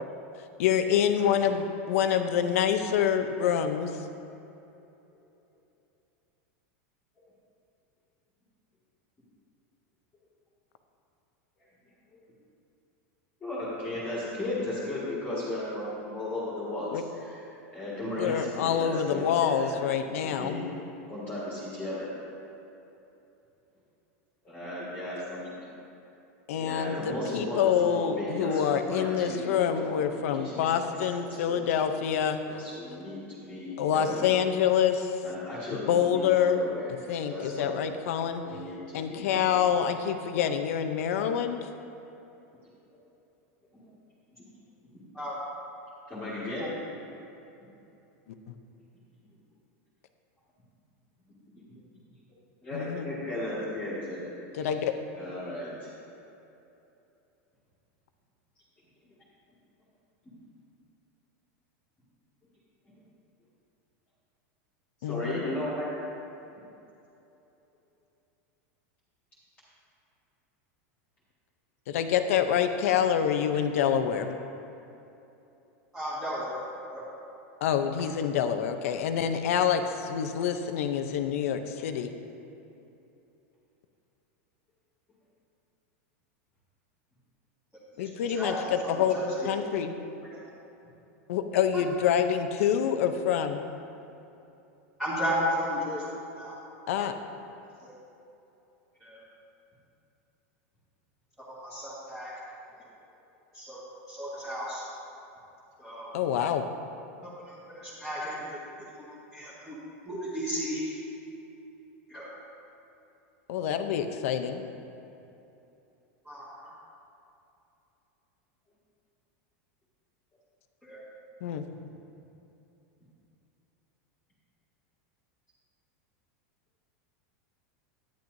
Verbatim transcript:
You're in one of one of the nicer rooms. Okay, that's good. That's good because we are from all over the world. Uh, We're all over the walls right now. Content we see each other. Uh, yeah, and the people who are in this room were from Boston, Philadelphia, Los Angeles, Boulder, I think. Is that right, Colin? And Cal, I keep forgetting. You're in Maryland? Come back again. Yeah, yeah, that's good. Did I get? All right. Sorry, you know my. Did I get that right, Cal, or were you in Delaware? Uh, Delaware. Oh, he's in Delaware, okay. And then Alex, who's listening, is in New York City. We pretty much got the whole country. Are you driving to or from? I'm driving from New Jersey now. Ah. So my son packed, so sold his house. So, oh wow. Moved to D C. Yeah. Oh, that'll be exciting. Hmm.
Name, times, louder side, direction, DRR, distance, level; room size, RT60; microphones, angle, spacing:
voice 1, 0.6-4.0 16.9-17.0 18.2-20.6 26.5-32.6 33.8-35.2 35.9-36.7 37.1-38.6 38.9-41.7 48.5-48.6 52.7-53.1 54.5-54.9 65.0-65.4 71.9-74.3 77.6-82.1 88.0-89.2 89.5-90.0 91.3-93.6 96.9-97.1 106.1-106.6 113.5-114.7 121.4-121.6, left 8 dB, 70° left, 8 dB, 0.6 m, -26 dB
voice 2, 13.4-19.8 20.2-20.7 21.1-22.1 24.4-25.7 26.5-31.9 32.5-34.4 35.2-36.9 37.2-37.8 38.4-39.9 42.9-43.0 46.1-46.7 52.6-54.3 54.5-54.8 55.2-55.9 65.0-65.9, left 1 dB, 15° left, -9 dB, 1.8 m, -36 dB
voice 3, 75.9-76.6 76.9-77.0 88.3-89.5 90.3-90.4 91.7-91.8 95.0-96.1 96.3-96.5 97.8-97.9 99.0-99.2 101.6-102.3 103.5-103.8 104.1-104.8 105.8-106.1 107.2-108.6 109.3-109.7 110.0-111.0 112.1-112.3 116.2-116.7 120.8-121.0, equal, ahead, -12 dB, 1.7 m, -34 dB
10.5 x 10.0 x 2.7 m, 2.9 s
supercardioid pair, 160°, 8 cm